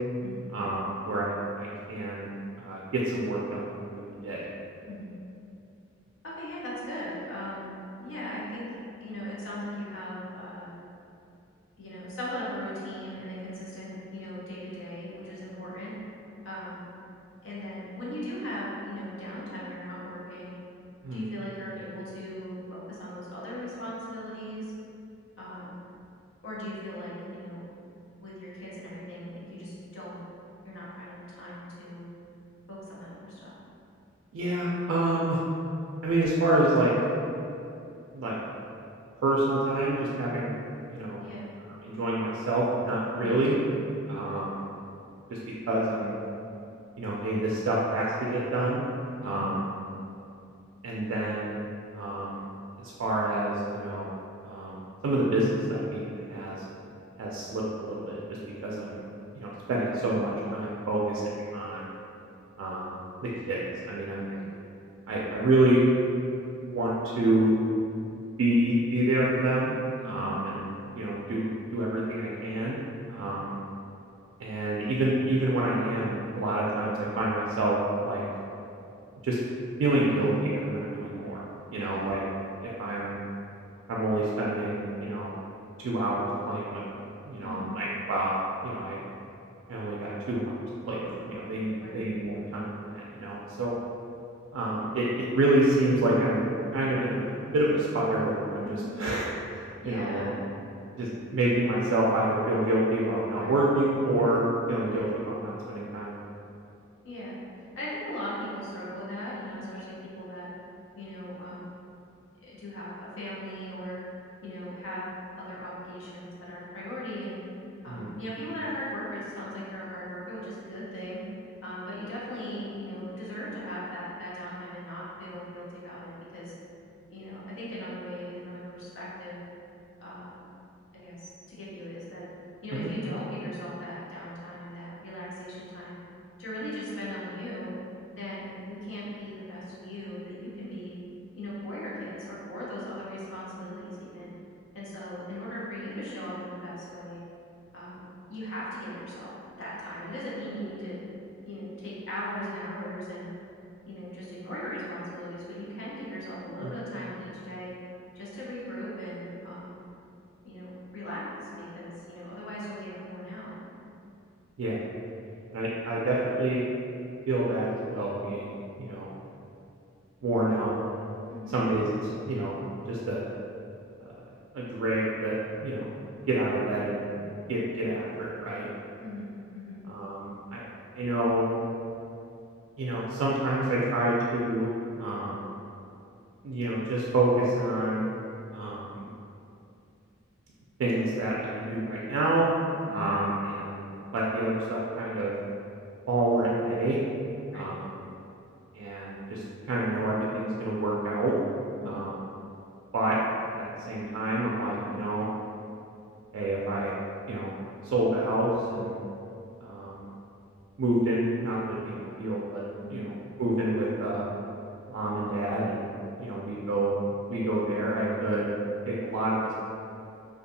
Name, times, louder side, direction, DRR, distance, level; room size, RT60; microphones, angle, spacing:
voice 1, 0.5-2.3 2.6-4.5 21.0-21.2 34.3-35.4 36.0-36.9 38.1-38.4 39.2-40.5 40.9-41.2 41.8-43.6 44.1-44.5 45.3-45.4 45.7-46.1 47.0-48.8 49.2-49.6 50.8-51.6 51.9-52.4 52.8-54.1 54.4-56.6 57.2-59.0 59.3-61.9 62.6-64.3 65.1-65.8 66.6-67.5 68.1-69.8 70.0-70.7 70.9-72.8 73.1-73.5 74.4-77.8 78.0-78.2 79.2-79.4 79.8-81.4 81.7-82.2 82.6-83.1 83.9-85.3 85.8-87.0 87.2-88.4 88.6-89.0 89.7-90.5 90.9-93.7 94.5-96.4 96.7-99.3 99.8-100.3 101.0-104.4 104.7-106.2 117.9-118.1 132.7-132.9 156.6-156.7 164.6-164.8 165.5-166.6 167.3-169.1 170.2-171.0 171.5-172.0 172.3-172.6 172.9-173.3 174.1-174.2 174.5-175.9 176.3-178.7 179.9-180.6 181.0-181.4 182.8-184.7 185.0-185.5 186.4-188.1 188.5-189.1 190.8-192.5 192.9-195.3 196.1-197.0 197.5-197.9 198.7-201.3 201.8-202.2 202.9-203.2 203.6-205.3 206.3-206.9 207.3-207.5 207.8-208.9 209.6-210.1 210.8-214.2 214.9-215.9 216.2-218.5 218.9-219.5, right 1 dB, 85° right, -5 dB, 0.3 m, -28 dB
voice 2, 6.2-7.8 8.0-8.7 9.0-10.7 11.8-15.9 16.4-16.9 17.4-20.5 21.1-24.7 25.4-25.8 26.4-27.6 28.2-30.2 30.6-32.0 32.7-33.5 41.2-41.5 43.1-43.3 44.2-44.4 49.2-49.6 58.7-58.8 64.3-64.5 70.0-70.3 81.7-82.0 87.4-87.8 91.8-92.0 98.6-99.0 99.8-100.4 103.3-103.6 104.9-105.1 107.0-110.5 111.0-111.7 112.4-114.0 114.4-115.1 115.4-117.4 117.8-121.2 121.6-126.5 127.1-129.4 130.0-130.3 130.9-132.2 132.6-136.0 136.4-137.7 138.1-141.0 141.3-144.3 144.7-147.2 147.7-151.0 151.4-153.3 153.9-157.7 158.1-159.7 160.4-161.3 161.6-163.6 171.3-171.6 179.0-179.8 192.8-193.1 197.5-197.7 201.8-202.0 212.8-213.0, equal, 70° left, -7 dB, 0.7 m, -39 dB
2.5 x 2.3 x 2.6 m, 2.6 s
head